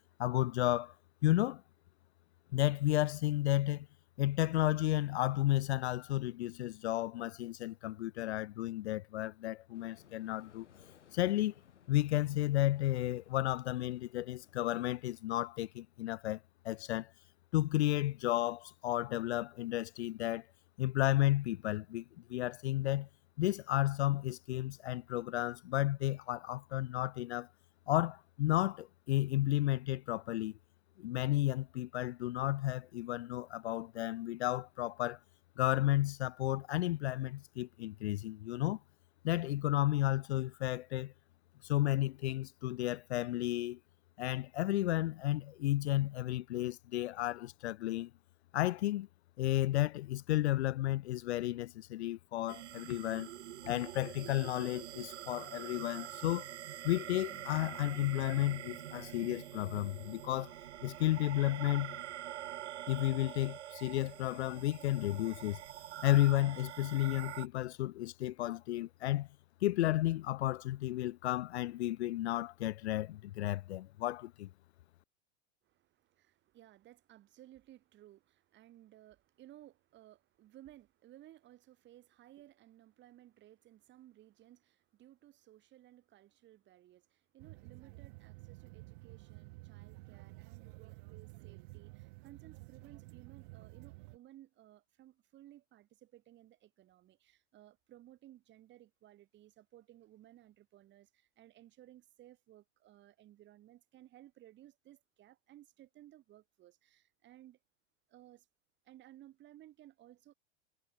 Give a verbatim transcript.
a good job. You know that we are seeing that a technology and automation also reduces job. Machines and computer are doing that work that humans cannot do. Sadly, we can say that uh, one of the main reason is government is not taking enough a- action to create jobs or develop industry that employment people. We, we are seeing that these are some schemes and programs, but they are often not enough or not uh, implemented properly. Many young people do not have even know about them. Without proper government support, unemployment keep increasing. You know that economy also affect eh, so many things to their family and everyone and each and every place they are struggling. I think eh, that skill development is very necessary for everyone and practical knowledge is for everyone. So we take our unemployment is a serious problem because skill development, if we will take serious problem, we can reduce it. Everyone, especially young people, should stay positive and keep learning. Opportunity will come and we will not get read, grab them. What do you think? Yeah, that's absolutely true. And uh, you know, uh, women women also face higher unemployment rates in some regions due to social and cultural barriers. You know, limited access to education, childcare, and workplace safety concerns prevents human uh, you know women uh, from fully participating in the economy. Uh, promoting gender equality, supporting women entrepreneurs, and ensuring safe work uh, environments can help reduce this gap and strengthen the workforce. And uh, s- and unemployment can also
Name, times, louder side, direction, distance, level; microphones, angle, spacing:
voice 1, 0.2-0.9 1.2-1.6 2.5-3.9 4.2-10.7 11.1-11.5 11.9-16.4 16.6-17.1 17.5-20.4 20.8-23.1 23.4-27.5 27.9-30.6 31.0-35.2 35.6-38.8 39.2-41.1 41.6-43.8 44.2-48.1 48.5-49.1 49.4-53.3 53.6-56.4 56.8-60.5 60.8-62.0 62.9-65.6 66.0-69.3 69.6-74.5, left 15 dB, 70° left, 0.9 m, -32 dB
sound 1, 9.7-15.2, left 8 dB, 90° left, 3.7 m, -63 dB
sound 2, 52.5-67.5, right 12 dB, 75° right, 1.6 m, -46 dB
voice 2, 75.6-107.6 108.1-108.5 108.8-110.3, right 14 dB, 30° right, 4.7 m, -59 dB
sound 3, 87.4-94.2, right 26 dB, 50° right, 0.8 m, -52 dB
hypercardioid pair, 120°, 34 cm